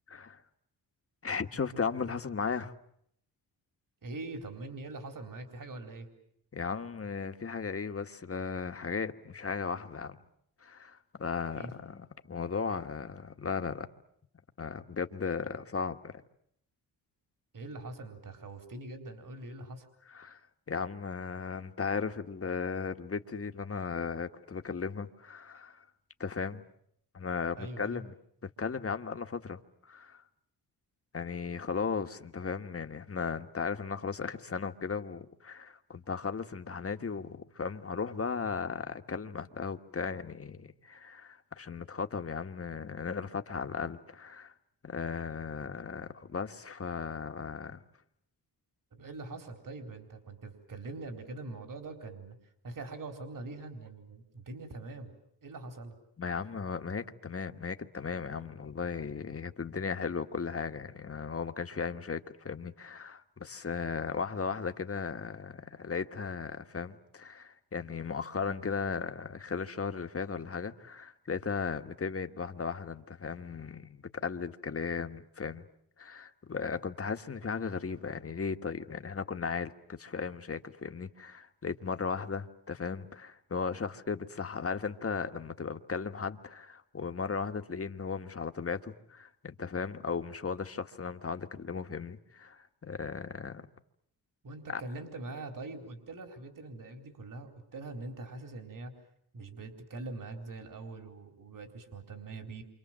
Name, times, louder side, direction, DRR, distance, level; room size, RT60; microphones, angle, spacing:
voice 1, 0.1-0.4 1.2-2.7 6.5-10.2 10.6-13.9 14.6-16.1 20.1-20.4 20.7-25.8 26.2-26.6 27.1-28.1 28.6-30.2 31.1-44.5 44.8-47.8 56.2-75.6 76.0-93.6 94.7-94.8, left 5 dB, 35° left, 8 dB, 1.6 m, -36 dB
voice 2, 4.0-6.1 11.4-11.7 17.5-19.9 27.6-28.0 48.9-52.4 52.6-55.1 55.4-55.9 94.4-98.9 99.3-102.6, right 2 dB, 50° right, 6 dB, 4.3 m, -43 dB
28.5 x 26.5 x 7.6 m, 0.70 s
cardioid pair, 75°, 41 cm